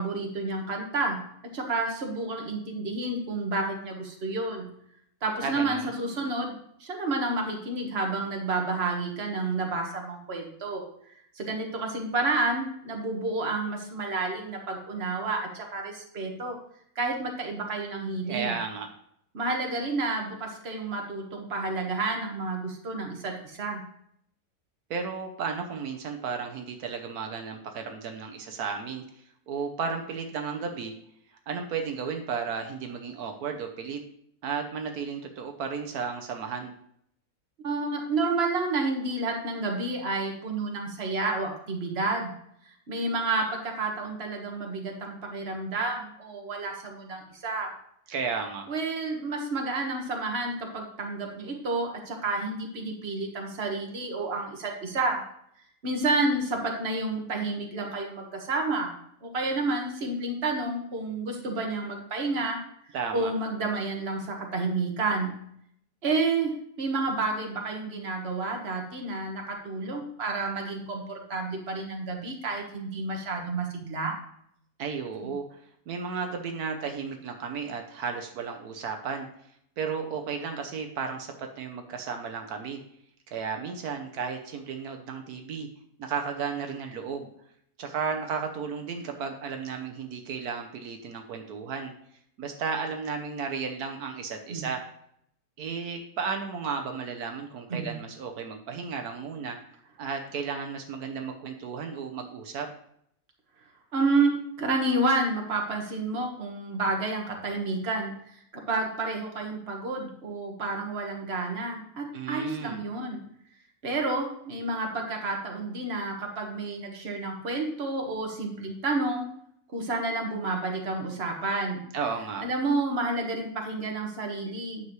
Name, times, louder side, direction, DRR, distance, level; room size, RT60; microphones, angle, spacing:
voice 1, 0.0-4.7 5.2-10.8 11.3-16.6 16.9-18.5 19.3-23.8 37.6-42.3 42.6-47.7 48.7-55.2 55.8-58.9 59.2-62.6 63.1-65.4 66.0-74.1 75.2-75.3 94.5-94.7 97.7-98.0 103.9-104.3 104.6-113.2 113.8-119.3 119.7-121.8 122.4-124.9, right 3 dB, 45° right, 2 dB, 1.6 m, -30 dB
voice 2, 5.4-5.9 18.3-18.9 24.9-29.0 29.5-30.9 31.5-34.0 34.4-36.7 48.1-48.7 62.9-63.3 74.8-75.6 75.9-79.3 79.8-82.8 83.3-85.7 86.0-87.3 87.8-91.9 92.4-94.8 95.6-99.6 100.0-102.7 112.1-112.8 121.9-122.5, right 5 dB, 85° right, 4 dB, 1.4 m, -33 dB
9.4 x 7.1 x 3.1 m, 0.69 s
omnidirectional pair, 1.6 m